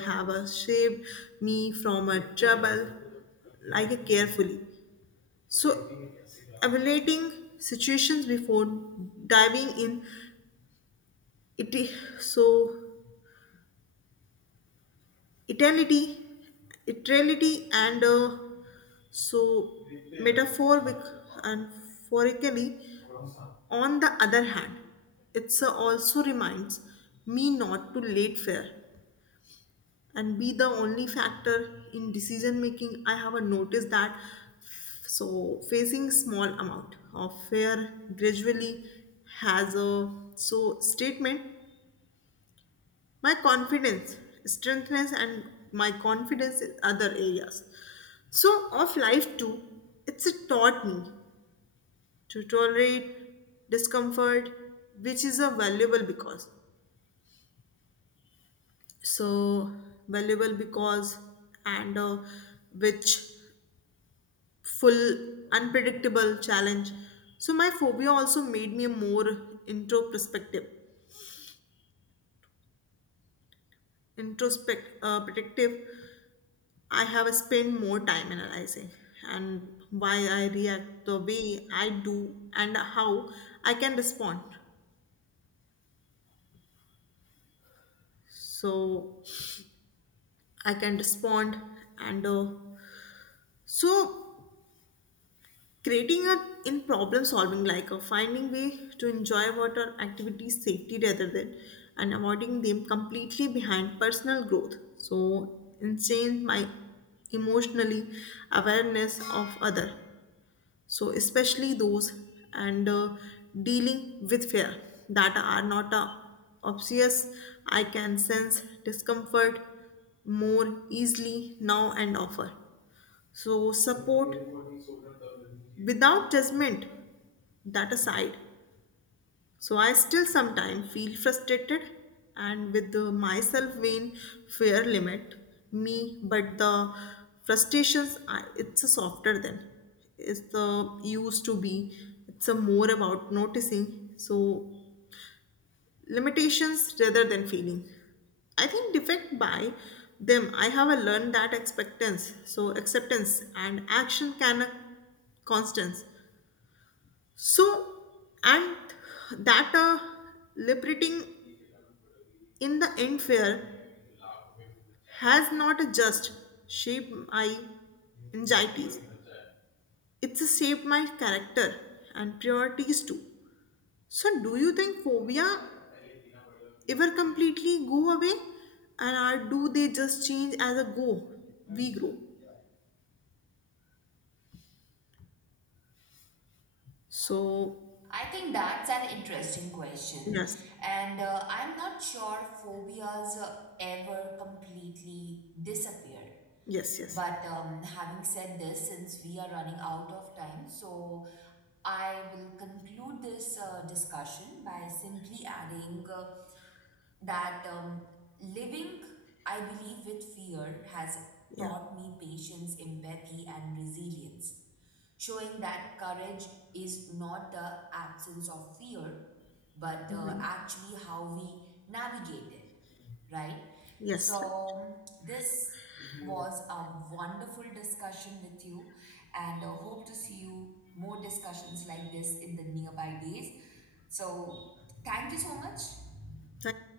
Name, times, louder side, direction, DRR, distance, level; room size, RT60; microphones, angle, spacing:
voice 1, 0.0-3.2 3.6-4.6 5.5-10.3 11.6-12.8 15.5-16.2 16.9-18.4 19.1-21.7 22.1-24.7 25.3-26.8 27.3-28.7 30.1-36.9 37.1-38.8 39.3-40.1 40.4-41.4 43.2-44.2 44.4-45.4 45.7-49.6 50.1-51.1 52.3-53.1 53.7-54.5 54.9-56.4 59.0-59.7 60.1-61.2 61.6-63.2 64.7-65.2 65.5-67.1 67.4-70.7 71.1-71.5 74.2-76.1 76.9-84.4 88.3-89.6 90.6-91.6 92.0-92.5 92.8-93.2 93.7-94.2 95.8-104.7 105.0-105.5 105.8-106.7 107.3-109.9 110.9-112.1 112.5-114.8 115.1-116.1 116.6-119.6 120.3-122.5 123.3-126.9 127.6-128.4 129.6-131.9 132.4-135.2 135.7-137.2 137.5-139.6 140.2-142.0 142.4-143.9 144.2-144.6 145.1-145.3 146.1-147.8 148.6-154.8 155.5-156.0 157.4-157.9 158.4-160.1 160.6-161.5 162.6-163.7 164.2-164.5 165.1-166.3 166.7-167.7 168.3-169.5 170.2-171.8 172.1-173.2 174.1-178.4 179.0-181.3 181.7-182.2 182.4-182.6 187.1-187.7 190.3-190.5 196.7-197.1 211.6-211.7 220.1-220.4 224.0-224.3 225.9-226.3 236.6-236.7, left 6 dB, 30° left, 12 dB, 0.4 m, -28 dB
voice 2, 188.1-196.3 196.8-201.5 201.8-206.7 207.2-208.0 208.4-209.1 209.4-211.2 211.6-214.5 215.2-219.2 219.7-222.6 223.3-225.7 226.2-236.7, right 3 dB, 90° right, 0 dB, 1.8 m, -39 dB
11.5 x 10.5 x 3.1 m, 1.2 s
wide cardioid pair, 75°, 44 cm